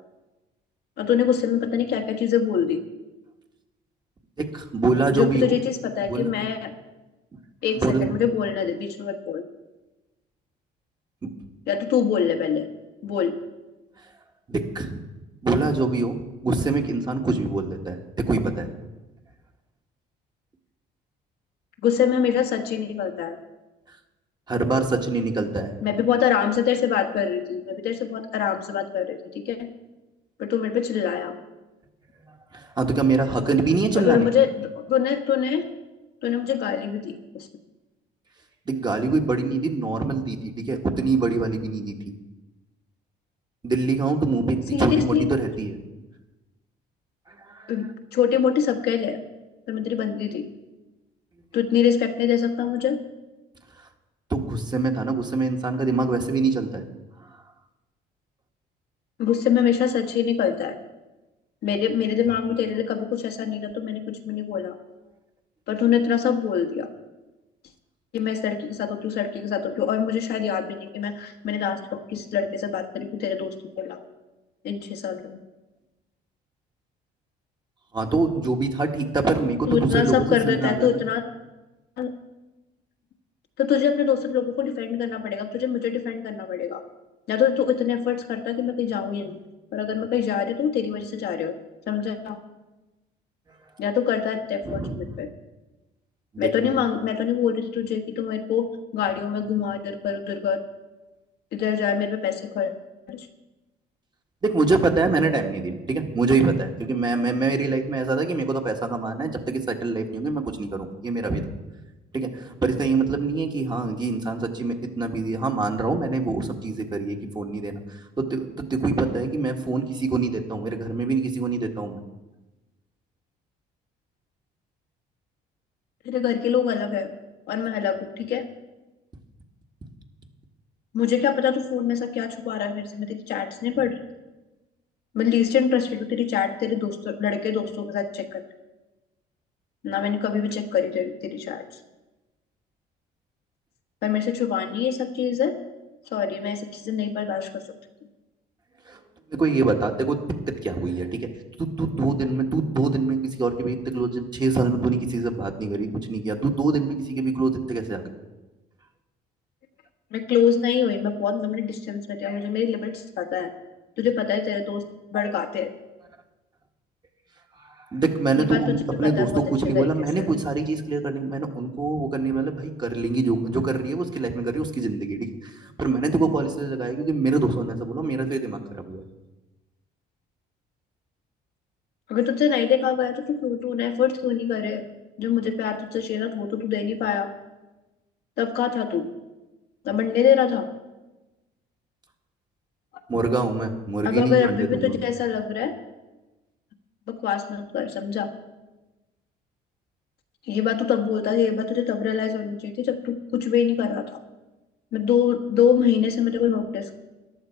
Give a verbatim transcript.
और तूने गुस्से में पता नहीं क्या क्या चीजें बोल दी। देख बोला जो भी, तुझे चीज पता है कि मैं एक सेकंड मुझे बोलना दे, बीच में मत बोल, या तो तू बोल ले पहले, बोल। देख बोला जो भी हो, गुस्से में एक इंसान कुछ भी बोल देता है, तेरे को ही पता है। गुस्से में हमेशा सच ही निकलता है। हर बार सच नहीं निकलता है। मैं भी बहुत आराम से तेरे से बात कर रही थी, मैं भी तेरे से बहुत आराम से बात कर रही थी, ठीक है, पर तू मेरे पे चिल्लाया। हाँ तो क्या मेरा हक भी नहीं है चिल्लाने? मुझे तूने तूने तूने मुझे गाली भी दी उसमें। देख गाली कोई बड़ी नहीं दी, नॉर्मल दी थी, ठीक है, उतनी बड़ी वाली भी नहीं दी थी। दिल्ली का हूँ तो मुंह पे इतनी छोटी मोटी तो रहती है। छोटी मोटी सब कह रहे, पर मैं तेरी बंदी थी, तू इतनी रिस्पेक्ट नहीं दे सकता मुझे। तो गुस्से में था ना, गुस्से में इंसान का दिमाग वैसे भी नहीं चलता है। गुस्से में हमेशा सच ही निकलता है। मेरे मेरे दिमाग में तेरे लिए कभी कुछ ऐसा नहीं था, तो मैंने कुछ भी नहीं बोला, पर तूने इतना सब बोल दिया कि मैं इस लड़की के साथ होती हूँ, लड़की के साथ होती हूँ, और मुझे शायद याद भी नहीं कि मैं मैंने लास्ट कब किस लड़के से बात करी, तेरे दोस्तों को बोला इन छह साल में। हाँ तो जो भी था ठीक था, पर मेरे को तो इतना सब कर देता है, तो इतना तो तुझे अपने दोस्तों लोगों को डिफेंड करना पड़ेगा, तुझे मुझे डिफेंड करना पड़ेगा। या तो तू इतने एफर्ट्स करता कि मैं कहीं जाऊँ ही नहीं, पर अगर मैं कहीं जा रही हूँ तो तेरी वजह से जा रही हो, समझा? या तो करता है एफर्ट्स मेरे पे। मैं तो नहीं मांग मैं तो नहीं बोल रही थी तुझे कि तू मेरे को गाड़ियों में घुमा, इधर कर उधर कर, इधर जाए, मेरे पे पैसे खर्च। देख मुझे पता है मैंने टाइम नहीं दी, ठीक है, मुझे ही पता है, क्योंकि मैं मैं मेरी लाइफ में ऐसा था कि मेरे को तो पैसा कमाना है, जब तक कि सेटल लाइफ नहीं होगी मैं कुछ नहीं करूँगा, ये मेरा भी था, ठीक है। पर इसका ये मतलब नहीं है कि हाँ ये इंसान सच्ची में इतना बिजी है। हाँ मान रहा हूँ मैंने वो सब चीज़ें करी है कि फ़ोन नहीं देना, तो तेरे को ही पता है कि मैं फ़ोन किसी को नहीं देता हूँ, मेरे घर में भी किसी को नहीं देता हूँ मैं। तेरे घर के लोग अलग है और मैं अलग हूँ, ठीक है। मुझे क्या पता तू फोन में ऐसा क्या छुपा रहा है मेरे से, मैं तेरी चैट्स नहीं पढ़ रही, मैं लीस्ट इंटरेस्टेड हूँ तेरी चैट तेरे दोस्तों लड़के दोस्तों के साथ चेक करना, ना मैंने कभी भी चेक करी तेरी तेरी चैट्स, पर मेरे से छुपानी ये सब चीज़ है। सॉरी मैं ये सब चीज़ें नहीं बर्दाश्त कर सकती। मेरे को ये बता तेरे को दिक्कत क्या हुई है, ठीक है। तू तू दो दिन में तू दो दिन में किसी और के भी इतने क्लोज, छः साल में तूने किसी से बात नहीं करी, कुछ नहीं किया, तू दो दिन में किसी के भी क्लोज इतने कैसे आ गए? मैं क्लोज नहीं हुई, मैं बहुत लंबे डिस्टेंस में था, मुझे मेरी लिमिट्स पता है, तुझे पता है, तेरे दोस्त भड़काते हैं। देख मैंने तो अपने दोस्तों को कुछ नहीं बोला, मैंने कुछ सारी चीज़ क्लियर करनी, मैंने उनको वो करने वाला भाई कर लेंगी, जो जो कर रही है वो उसकी लाइफ में कर रही है, उसकी ज़िंदगी, ठीक। पर मैंने तो को कॉलेज से लगाया क्योंकि मेरे दोस्तों ने ऐसा बोला, मेरा तो दिमाग खराब हुआ। अगर तुझसे नहीं देखा गया तो तू तूने एफर्ट्स क्यों नहीं करे? जो मुझे प्यार तुझसे चाहिए था वो तो तू दे नहीं पाया, तब कहाँ था तू? तब अंडे दे रहा था। मुर्गा हूँ मैं, मुर्गी नहीं। अगर अभी भी तुझे ऐसा लग रहा है बकवास मत कर, समझा? ये बात तू तब बोलता, ये बात तुझे तब रियलाइज होनी चाहिए थी जब तू कुछ भी नहीं कर रहा था। मैं दो दो महीने से मेरे को नोटिस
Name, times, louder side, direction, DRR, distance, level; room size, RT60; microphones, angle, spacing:
voice 1, 1.0-2.8 5.1-6.7 7.6-9.4 11.7-12.7 13.0-13.3 21.8-23.4 25.8-29.2 29.4-29.7 30.4-31.3 33.9-35.6 36.2-37.5 44.7-45.3 47.7-49.2 49.7-50.5 51.5-53.0 59.2-60.8 61.6-64.8 65.7-66.9 68.1-74.1 74.6-75.4 79.7-81.2 82.0-82.1 83.6-86.8 87.3-89.4 89.7-91.6 91.9-92.4 93.8-95.3 96.4-98.7 98.9-100.6 101.5-102.7 103.1-103.3 126.0-127.1 127.5-128.5 130.9-134.0 135.1-138.4 139.8-141.6 144.0-145.6 146.1-147.6 160.1-163.5 164.0-164.8 165.1-165.7 168.4-169.9 170.2-170.3 182.1-184.8 185.2-187.3 188.4-189.1 189.8-190.7 194.0-195.7 197.1-198.3 200.5-204.2 204.9-206.9, left 8 dB, 70° left, 3 dB, 1.3 m, -24 dB
voice 2, 4.4-5.6 6.1-6.3 7.7-8.1 11.2-11.3 14.5-15.0 15.4-16.2 16.4-18.0 18.3-18.7 24.5-25.7 32.5-34.2 38.7-41.9 43.6-45.8 47.3-47.7 54.3-56.8 77.9-81.0 94.6-95.0 96.3-96.5 104.4-111.4 112.1-117.8 118.2-122.0 148.9-149.0 149.3-150.3 150.6-151.3 151.6-158.0 167.6-179.0 193.1-194.9, right 3 dB, 25° right, 3 dB, 1.5 m, -24 dB
14.5 x 11.0 x 4.5 m, 1.1 s
cardioid pair, 110°, 17 cm